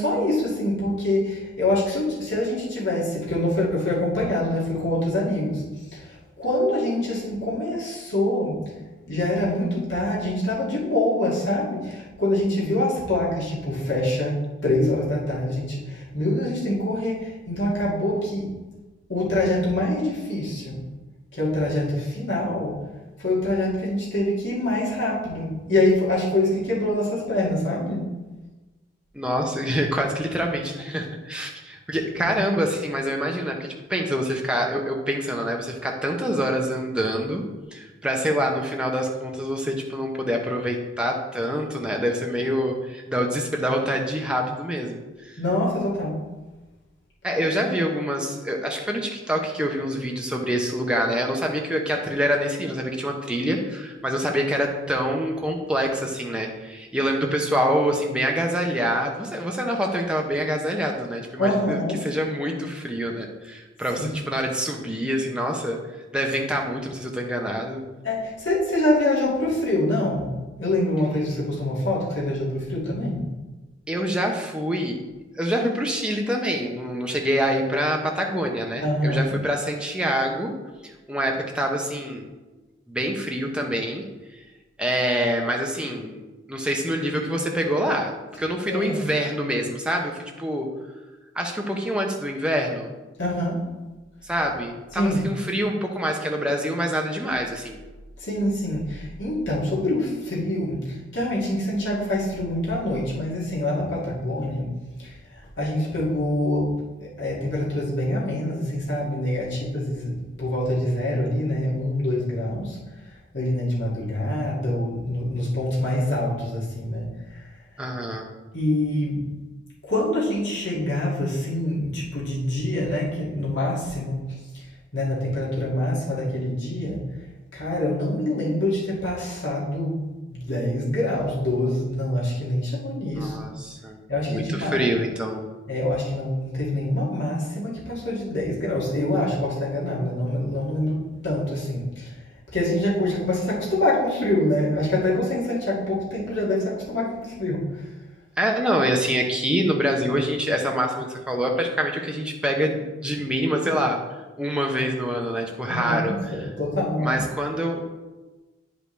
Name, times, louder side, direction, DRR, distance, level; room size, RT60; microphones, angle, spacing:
voice 1, 0.0-5.6 5.9-8.6 9.1-18.5 19.1-20.8 21.3-22.8 23.2-28.1 32.2-32.3 45.4-46.2 61.4-62.0 63.9-64.1 68.0-73.2 78.8-79.4 88.7-89.1 93.2-93.6 94.9-95.3 98.2-104.7 105.0-105.1 105.6-112.8 113.3-117.1 118.5-119.2 119.8-124.2 124.9-127.0 127.5-130.0 130.3-133.5 134.1-134.8 135.7-142.1 142.5-147.7 155.7-157.2, left 1 dB, 70° left, -7 dB, 2.4 m, -25 dB
voice 2, 29.1-37.4 37.7-45.4 47.2-65.8 66.1-67.8 73.9-75.0 75.3-80.5 81.1-82.3 82.9-84.0 84.8-86.2 86.5-90.7 91.3-92.9 94.2-97.8 117.8-118.3 133.1-134.0 134.3-135.4 148.4-154.0 154.4-156.5 157.0-157.8, equal, 5° right, 0 dB, 0.8 m, -26 dB
9.6 x 5.2 x 3.3 m, 1.2 s
head